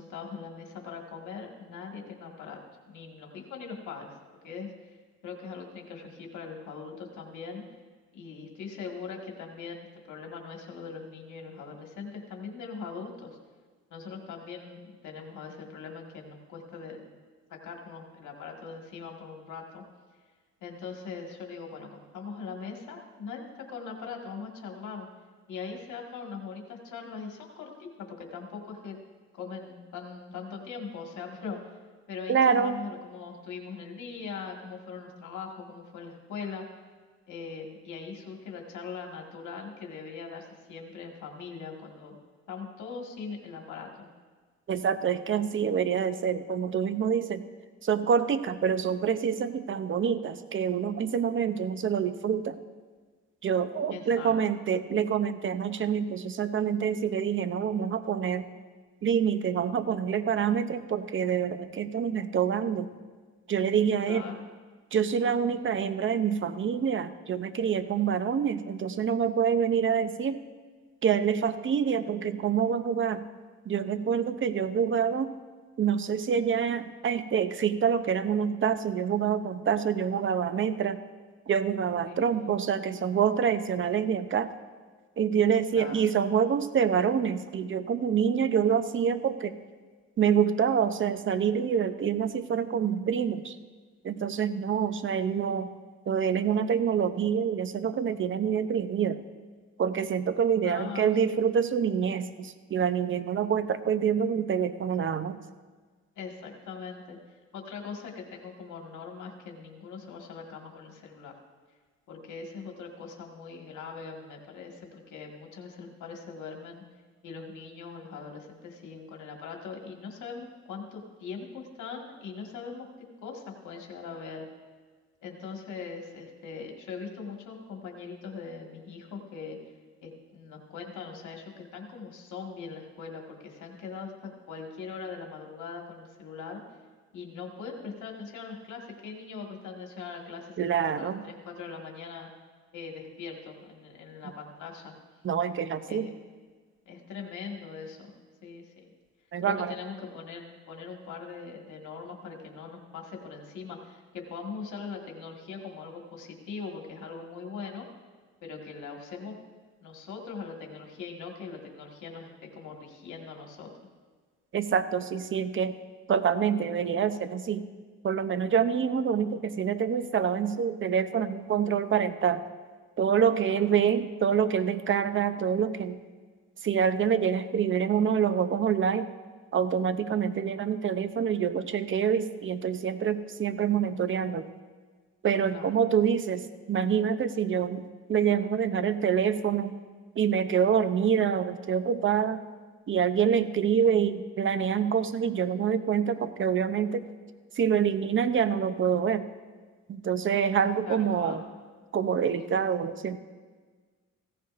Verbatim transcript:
sentados en la mesa para comer, nadie tenga aparato, ni los hijos ni los padres, porque es, creo que es algo que tiene que regir para los adultos también. Y estoy segura que también este problema no es solo de los niños y los adolescentes, también de los adultos. Nosotros también tenemos a veces el problema que nos cuesta de sacarnos el aparato de encima por un rato. Entonces yo le digo, bueno, cuando estamos a la mesa, nadie está con aparato, vamos a charlar. Y ahí se arman unas bonitas charlas y son cortitas porque tampoco es que comen tan, tanto tiempo, o sea, pero, pero ahí Claro, charlamos de lo, cómo estuvimos en el día, cómo fueron los trabajos, cómo fue la escuela. Eh, y ahí surge la charla natural que debería darse siempre en familia, cuando estamos todos sin el aparato. exacto, es que así debería de ser, como tú mismo dices, son corticas, pero son precisas y tan bonitas que uno en ese momento uno se lo disfruta. Yo le Exacto. comenté, le comenté anoche a mi esposo exactamente eso y le dije, no, vamos a poner límites, vamos a ponerle parámetros porque de verdad que esto nos está ahogando. Yo le dije a Claro, él, yo soy la única hembra de mi familia, yo me crié con varones, entonces no me puede venir a decir que a él le fastidia porque cómo va a jugar. Yo recuerdo que yo jugaba, no sé si allá este, exista lo que eran unos tazos, yo jugaba con tazos, yo jugaba a metra. Yo jugaba sí, trompo, o sea, que son juegos tradicionales de acá. Y yo le decía, y claro, son juegos de varones. Y yo como niña, yo lo hacía porque me gustaba, o sea, salir y divertirme así fuera con mis primos. Entonces, no, o sea, él no, lo de él es una tecnología y eso es lo que me tiene a mí deprimida. Porque siento que lo ideal es que él no. disfrute su niñez y la niñez no la puede estar perdiendo en un teléfono nada más. Exactamente. Otra cosa que tengo como norma es que ninguno se vaya a la cama con el celular, porque esa es otra cosa muy grave, me parece, porque muchas veces los padres se duermen y los niños o los adolescentes siguen con el aparato y no sabemos cuánto tiempo están y no sabemos qué cosas pueden llegar a ver. Entonces, este, yo he visto muchos compañeritos de mis hijos que eh, nos cuentan, o sea, ellos que están como zombies en la escuela porque se han quedado hasta cualquier hora de la madrugada con el celular y no pueden prestar atención a las clases. ¿Qué niño va a prestar atención a la clase si está hasta Claro, las tres cuatro de la mañana eh, despierto en, en la pantalla? no, es que es Eh, así. es tremendo eso, sí, sí. Es Creo que bárbaro. tenemos que poner, poner un par de, de normas para que no nos pase por encima, que podamos usar la tecnología como algo positivo, porque es algo muy bueno, pero que la usemos nosotros a la tecnología y no que la tecnología nos esté como rigiendo a nosotros. Exacto, sí, sí, es que totalmente debería de ser así. Por lo menos yo a mi hijo lo único que sí le tengo instalado en su teléfono es un control parental. Todo lo que él ve, todo lo que él descarga, todo lo que, si alguien le llega a escribir en uno de los juegos online, automáticamente llega a mi teléfono y yo lo chequeo y, y estoy siempre, siempre monitoreándolo. Pero es Claro, como tú dices, imagínate si yo le llego a dejar el teléfono y me quedo dormida o estoy ocupada y alguien le escribe y planean cosas y yo no me doy cuenta porque obviamente si lo eliminan ya no lo puedo ver. Entonces es algo tal cual. como, como delicado, ¿no? Sí.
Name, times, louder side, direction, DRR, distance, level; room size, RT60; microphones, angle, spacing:
voice 1, 0.0-2.6 2.9-4.2 4.4-5.0 5.2-7.6 8.1-13.4 13.9-17.1 17.5-19.8 20.6-25.1 25.5-29.0 29.3-31.6 32.1-36.6 37.3-42.2 42.5-44.1 53.9-54.4 64.1-64.4 65.5-65.6 82.0-83.1 85.7-86.0 100.6-101.5 106.2-107.2 107.5-111.3 112.1-116.8 117.2-122.9 123.2-124.5 125.2-129.6 130.0-136.6 137.1-142.3 142.7-144.9 145.9-146.2 146.9-148.1 148.4-148.9 149.4-157.9 158.4-159.3 159.8-163.7 173.5-173.8 185.5-185.7 200.9-201.4 202.4-202.5 202.8-202.9, left 5 dB, 75° left, 1 dB, 1.8 m, -41 dB
voice 2, 32.3-32.8 44.7-47.4 47.8-52.6 53.4-58.5 59.0-62.9 63.5-64.2 64.9-70.4 71.0-73.2 73.7-75.3 75.8-81.0 81.5-84.5 85.2-89.6 90.2-93.6 94.0-95.7 96.1-99.2 99.8-105.4 140.6-141.2 145.2-146.1 149.3-149.7 164.5-165.7 166.1-167.7 168.0-172.4 173.0-176.0 176.6-179.1 179.5-184.5 185.2-189.8 190.2-192.4 192.9-197.0 197.6-199.3 199.9-201.5 201.9-203.2, right 7 dB, 40° right, 11 dB, 0.7 m, -26 dB
16.0 x 14.0 x 2.6 m, 1.4 s
cardioid pair, 90°, 30 cm